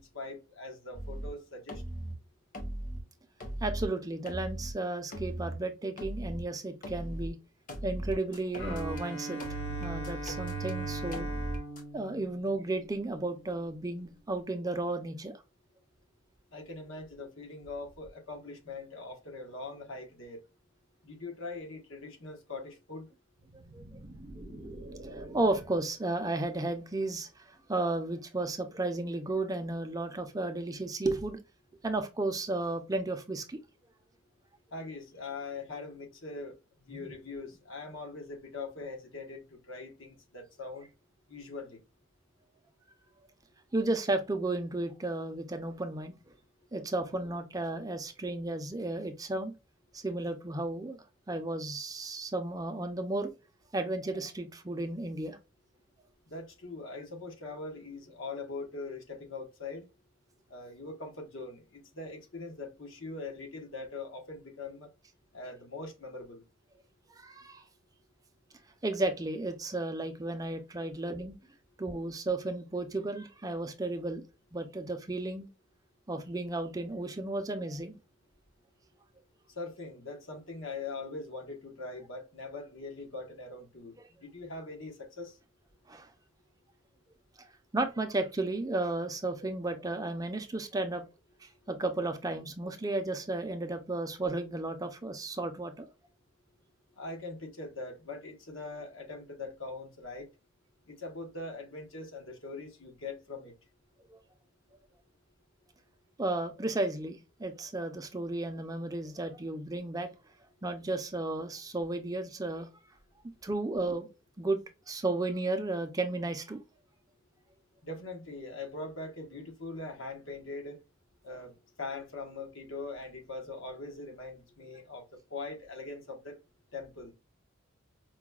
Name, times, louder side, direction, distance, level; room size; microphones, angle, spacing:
voice 1, 0.0-1.8 16.5-20.4 21.0-23.1 34.7-40.9 41.3-41.8 56.3-59.9 60.5-64.9 65.3-66.4 79.6-85.3 97.0-100.3 100.9-103.5 117.8-120.8 121.2-121.5 121.8-126.4 126.7-127.1, left 3 dB, 75° left, 1.1 m, -42 dB
sound 1, 0.9-1.3 1.7-2.2 2.5-3.0 3.4-3.9 4.3-4.7 5.1-5.6 6.0-6.4 6.8-7.3 7.7-9.0 9.4-11.8, right 1 dB, 40° left, 1.0 m, -37 dB
voice 2, 3.6-7.4 7.8-11.3 11.9-15.3 23.5-24.0 24.4-24.5 25.1-31.4 31.8-33.6 36.9-37.1 43.7-46.3 46.7-49.5 49.9-53.3 53.7-55.4 67.1-67.6 68.8-71.3 71.8-74.2 74.5-75.5 76.1-78.0 85.9-86.1 87.4-87.5 87.7-91.0 91.4-95.9 104.1-104.2 106.2-110.1 110.6-112.7 113.4-114.1 114.4-116.6, right 2 dB, 20° right, 0.5 m, -33 dB
Bowed string instrument, 8.6-13.4, right 1 dB, 60° left, 1.4 m, -41 dB
sound 2, 23.4-25.9, right 1 dB, 55° right, 0.8 m, -46 dB
4.8 x 2.2 x 2.3 m
head